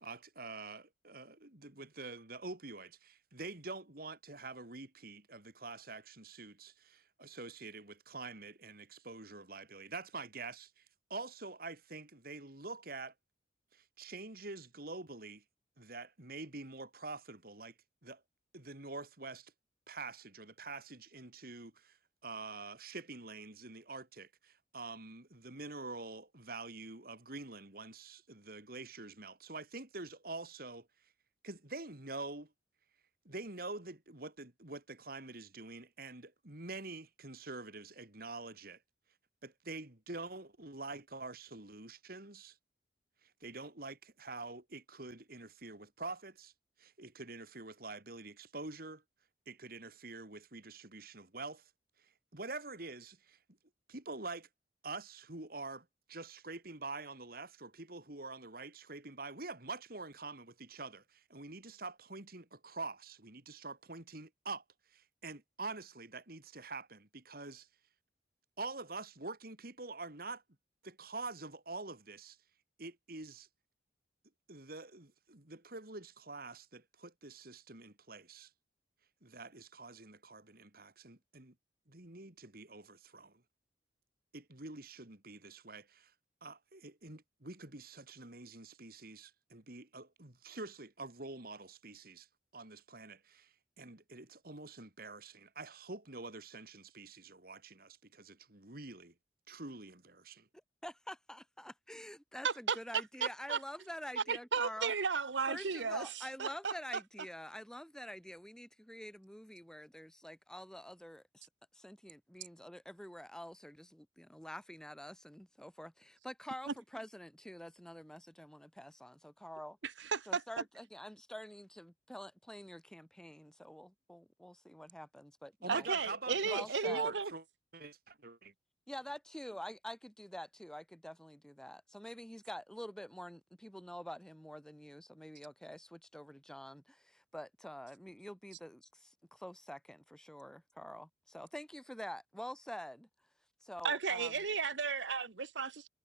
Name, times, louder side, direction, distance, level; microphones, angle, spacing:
voice 1, 0.0-10.8 11.1-13.1 13.7-15.4 15.8-17.7 18.0-18.2 18.5-19.5 19.9-30.9 31.4-32.5 33.2-38.8 39.4-42.6 43.2-46.5 46.8-49.0 49.5-51.7 52.0-53.4 53.9-54.5 54.8-64.6 64.9-67.7 68.6-70.4 70.8-72.4 72.8-73.5 74.5-78.5 79.2-81.5 81.9-83.4 84.3-86.1 86.4-92.3 92.5-99.1 99.5-100.5 125.6-127.4 127.7-128.5, right 3 dB, 55° right, 3.1 m, -46 dB
voice 2, 100.8-104.9 105.5-119.8 120.3-125.9 126.5-127.1 128.9-143.1 143.6-144.3, equal, 5° left, 3.3 m, -47 dB
voice 3, 102.4-102.8 103.2-103.6 104.3-106.7 116.7-116.8 119.8-120.4 125.7-127.3 143.8-145.9, right 5 dB, 90° right, 1.0 m, -34 dB
head